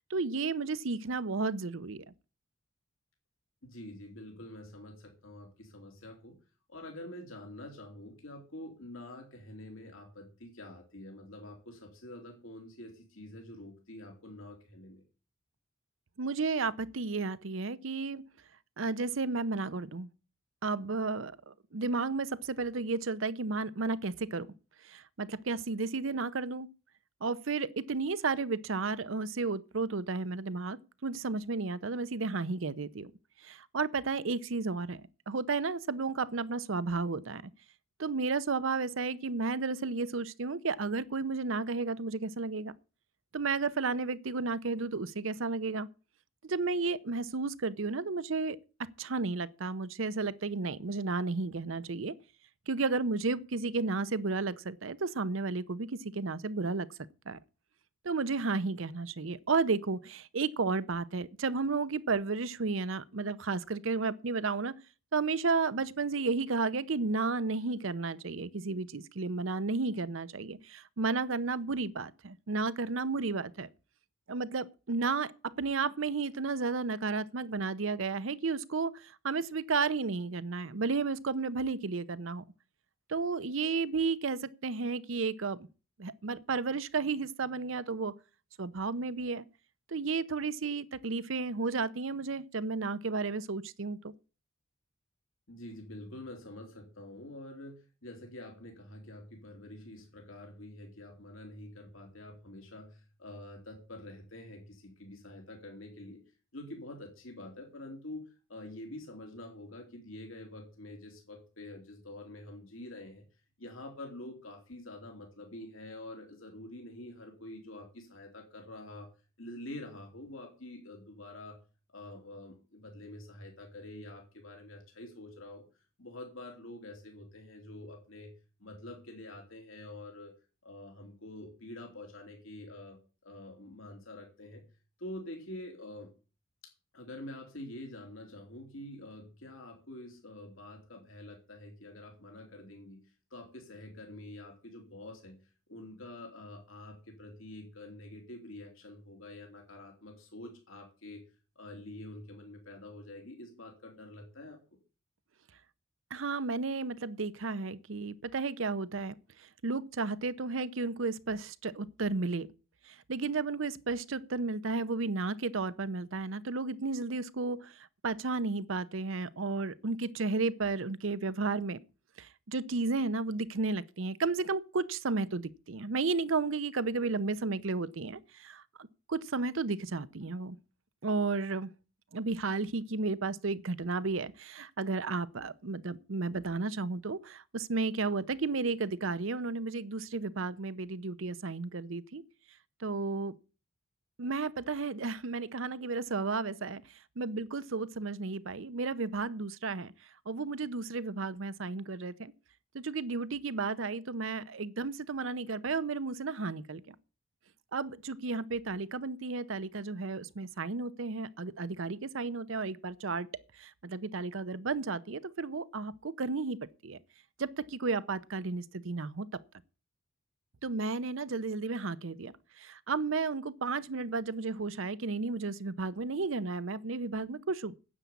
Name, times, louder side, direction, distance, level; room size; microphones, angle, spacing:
voice 1, 0.1-2.0 16.2-18.2 18.8-20.1 20.6-24.5 24.8-26.7 27.2-33.1 33.4-35.0 35.3-37.4 38.0-42.7 43.3-45.9 46.4-48.6 49.0-52.1 52.7-55.9 56.1-56.9 57.3-57.4 58.0-64.7 65.1-73.7 74.3-82.4 83.1-85.6 86.0-88.1 88.6-89.4 89.9-94.1 156.1-159.1 159.6-162.5 162.9-171.8 172.2-178.6 179.1-180.6 181.0-181.7 182.1-192.2 192.8-193.3 194.2-196.8 197.2-199.9 200.3-202.3 202.7-206.9 207.7-213.3 213.6-216.6 216.8-217.0 217.4-219.3 220.6-227.7, right 4 dB, 75° right, 0.7 m, -33 dB
voice 2, 3.6-6.3 6.7-15.0 95.5-106.2 106.5-113.2 113.6-119.1 119.4-121.6 121.9-125.6 126.0-130.3 130.6-134.7 135.0-136.1 136.9-143.0 143.3-145.4 145.7-151.2 151.5-154.6, left 1 dB, 80° left, 3.2 m, -47 dB
9.9 x 8.1 x 8.5 m
head